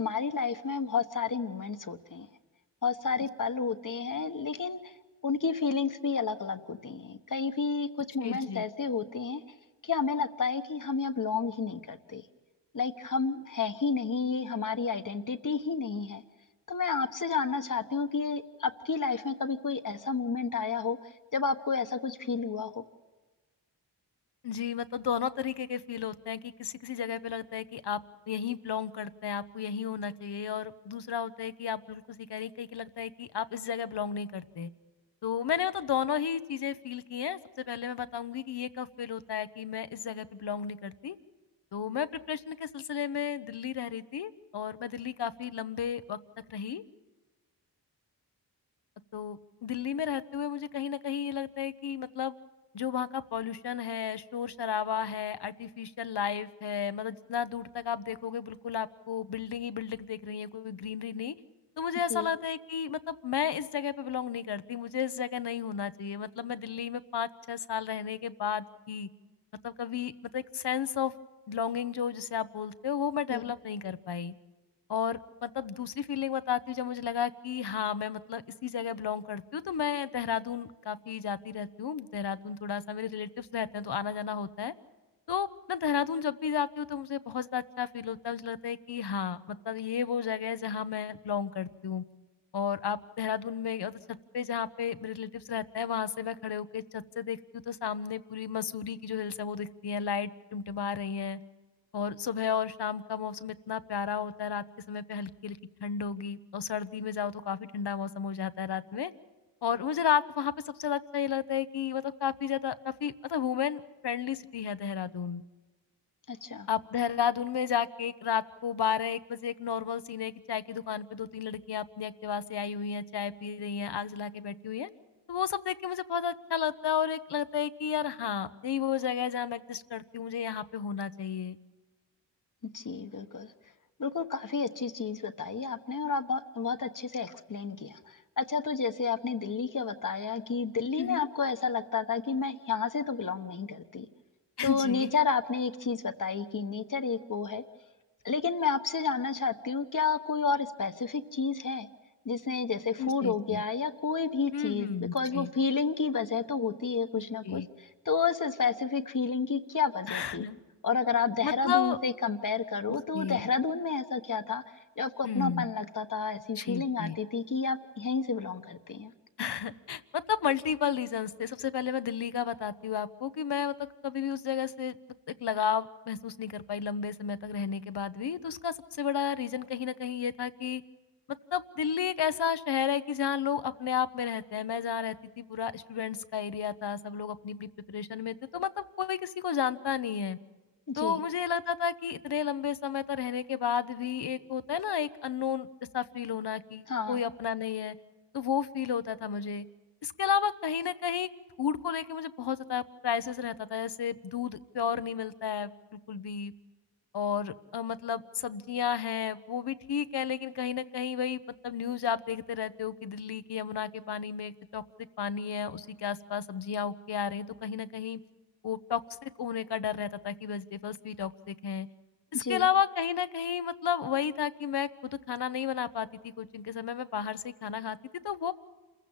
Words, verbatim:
हमारी लाइफ में बहुत सारे मोमेंट्स होते हैं, बहुत सारे पल होते हैं, लेकिन उनकी फीलिंग्स भी अलग-अलग होती हैं। कई भी कुछ जी, मोमेंट्स जी। ऐसे होते हैं कि हमें लगता है कि हमें अब बिलॉन्ग ही नहीं करते। लाइक हम हैं ही नहीं, ये हमारी आइडेंटिटी ही नहीं है। तो मैं आपसे जानना चाहती हूँ कि आपकी लाइफ में कभी कोई ऐसा मोमेंट आया हो, जब आपको ऐसा कुछ फ़ील हुआ हो? जी, मतलब दोनों तरीके के फ़ील होते हैं कि किसी-किसी जगह पे लगता है कि आप यहीं बिलॉन्ग करते हैं, आपको यहीं होना चाहिए और दूसरा होता है कि आप बिल्कुल सही कह रही हैं, कहीं-कहीं लगता है कि आप इस जगह बिलॉन्ग नहीं करते। तो मैंने मतलब दोनों ही चीज़ें फ़ील की हैं। सबसे पहले मैं बताऊँगी कि ये कब फ़ील होता है कि मैं इस जगह पे बिलॉन्ग नहीं करती। तो मैं प्रिपरेशन के सिलसिले में दिल्ली रह रही थी और मैं दिल्ली काफ़ी लंबे वक़्त तक रही। तो दिल्ली में रहते हुए मुझे कहीं न कहीं ये लगता है कि मतलब जो वहाँ का पॉल्यूशन है, शोर-शराबा है, आर्टिफ़िशियल लाइफ़ है, मतलब जितना दूर तक आप देखोगे बिल्कुल आपको बिल्डिंग ही बिल्डिंग दिख रही है, कोई ग्रीनरी नहीं। तो मुझे ऐसा जी, लगता है कि मतलब मैं इस जगह पे बिलॉन्ग नहीं करती, मुझे इस जगह नहीं होना चाहिए। मतलब मैं दिल्ली में पाँच छह साल रहने के बाद भी मतलब कभी मतलब एक सेंस ऑफ बिलॉन्गिंग जो जिसे आप बोलते हो, वो मैं जी, डेवलप नहीं कर पाई। और मतलब दूसरी फीलिंग बताती हूँ जब मुझे लगा कि हाँ, मैं मतलब इसी जगह बिलॉन्ग करती हूँ, तो मैं देहरादून काफ़ी जाती रहती हूँ। देहरादून थोड़ा-सा मेरे रिलेटिव्स रहते हैं, तो आना-जाना होता है। तो मैं देहरादून जब भी जाती हूँ, तो मुझे बहुत ज़्यादा अच्छा फ़ील होता है। मुझे लगता है कि हाँ, मतलब ये वो जगह है जहाँ मैं बिलॉन्ग करती हूँ। और आप देहरादून में और छत पे जहाँ पे मेरे रिलेटिव्स रहते हैं, वहाँ से मैं खड़े होके छत से देखती हूँ, तो सामने पूरी मसूरी की जो हिल्स हैं, वो दिखती हैं, लाइट टिमटिमा रही हैं। और सुबह और शाम का मौसम इतना प्यारा होता है, रात के समय पे हल्की-हल्की ठंड होगी और सर्दी में जाओ तो काफ़ी ठंडा मौसम हो जाता है रात में। और मुझे रात वहाँ पे सबसे ज़्यादा अच्छा ये लगता है कि मतलब काफ़ी ज़्यादा काफ़ी मतलब वुमेन फ्रेंडली सिटी है देहरादून। अच्छा, आप देहरादून में जाके एक रात को बारह एक बजे एक नॉर्मल सीन है कि चाय की दुकान पे दो तीन लड़कियाँ अपनी एक्टिवा से आई हुई हैं, चाय पी रही हैं, आग जला के बैठी हुई हैं। तो वो सब देख के मुझे बहुत अच्छा लगता है और एक लगता है कि यार हाँ, यही वो जगह है जहाँ मैं एग्ज़िस्ट करती हूँ, मुझे यहाँ पे होना चाहिए। जी, बिल्कुल। बिल्कुल, काफ़ी अच्छी चीज़ बताई आपने और आप बहुत बहुत अच्छे से एक्सप्लेन किया। अच्छा, तो जैसे आपने दिल्ली का बताया कि दिल्ली हुँ, में हुँ। आपको ऐसा लगता था कि मैं यहाँ से तो बिलॉन्ग नहीं करती। तो जी। नेचर आपने एक चीज़ बताई कि नेचर एक वो है, लेकिन मैं आपसे जानना चाहती हूँ क्या कोई और स्पेसिफिक चीज़ है, जिसने जैसे फूड जी, हो जी। गया या कोई भी हुँ, चीज़ हुँ। बिकॉज़ वो जी, फीलिंग की वजह तो होती है कुछ ना कुछ, जी। तो उस स्पेसिफिक फीलिंग की क्या वजह थी? और अगर आप देहरादून मतलब से कंपेयर करो तो जी। देहरादून में ऐसा क्या था जो आपको हुँ। अपनापन लगता था, ऐसी जी, फीलिंग जी। आती थी कि आप यहीं से बिलॉन्ग करती हैं? मतलब मल्टीपल रीज़न्स थे। सबसे पहले मैं दिल्ली का बताती हूँ आपको कि मैं मतलब कभी भी उस जगह से मतलब एक लगाव महसूस नहीं कर पाई लंबे समय तक रहने के बाद भी। तो उसका सबसे बड़ा रीज़न कहीं न कहीं ये था कि मतलब दिल्ली एक ऐसा शहर है कि जहाँ लोग अपने आप में रहते हैं। मैं जहाँ रहती थी पूरा स्टूडेंट्स का एरिया था, सब लोग अपनी-अपनी प्रिपरेशन में थे, तो मतलब कोई किसी को जानता नहीं है। तो जी, मुझे लगता था कि इतने लंबे समय तक रहने के बाद भी एक होता है ना एक अननोन जैसा फ़ील होना कि कोई हाँ, अपना नहीं है। तो वो फ़ील होता था मुझे। इसके अलावा कहीं न कहीं फूड को लेके मुझे बहुत ज़्यादा क्राइसिस रहता था, जैसे दूध प्योर नहीं मिलता है बिल्कुल भी और अ, मतलब सब्जियाँ हैं, वो भी ठीक है, लेकिन कहीं न कहीं वही मतलब न्यूज़ आप देखते रहते हो कि दिल्ली की यमुना के पानी में एक टॉक्सिक पानी है, उसी के आस-पास सब्जियाँ उग के आ रही हैं, तो कहीं न कहीं वो टॉक्सिक होने का डर रहता था कि वेजिटेबल्स भी टॉक्सिक हैं। इसके जी, अलावा कहीं न कहीं मतलब वही था कि मैं खुद खाना नहीं बना पाती थी कोचिंग के समय, मैं बाहर से ही खाना खाती थी, तो वो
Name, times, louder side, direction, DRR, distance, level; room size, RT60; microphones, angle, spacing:
voice 1, 0.0-2.3 2.8-4.9 5.2-9.4 9.8-12.2 12.7-16.2 16.7-22.8 62.1-62.3 73.3-73.4 116.3-116.7 132.7-133.5 134.0-144.1 144.6-147.6 148.2-151.9 152.2-160.5 160.8-164.6 165.0-169.1 190.9-191.2 196.9-197.2 222.3-222.6, left 5 dB, 45° left, 11 dB, 1.2 m, -31 dB
voice 2, 8.2-8.7 24.4-28.0 28.3-34.7 35.2-41.2 41.7-46.2 46.5-46.8 49.1-52.4 52.7-61.3 61.8-69.1 69.6-71.1 71.5-74.3 74.9-84.7 85.3-92.0 92.5-101.4 101.9-109.1 109.6-115.4 116.7-124.9 125.3-131.6 141.0-141.3 144.6-145.1 153.0-153.6 154.5-155.5 157.1-157.7 160.1-160.6 161.4-162.0 163.1-163.5 165.2-165.7 166.6-167.2 169.4-173.7 174.0-175.0 175.3-180.8 181.5-190.4 191.0-195.7 195.9-198.0 198.3-199.7 200.0-201.3 201.6-206.5 207.1-214.8 215.2-218.2 218.6-221.9 222.3-228.0 228.2-228.5, left 8 dB, 65° left, 14 dB, 0.9 m, -33 dB
27.0 x 15.0 x 7.2 m, 1.3 s
cardioid pair, 40°, 43 cm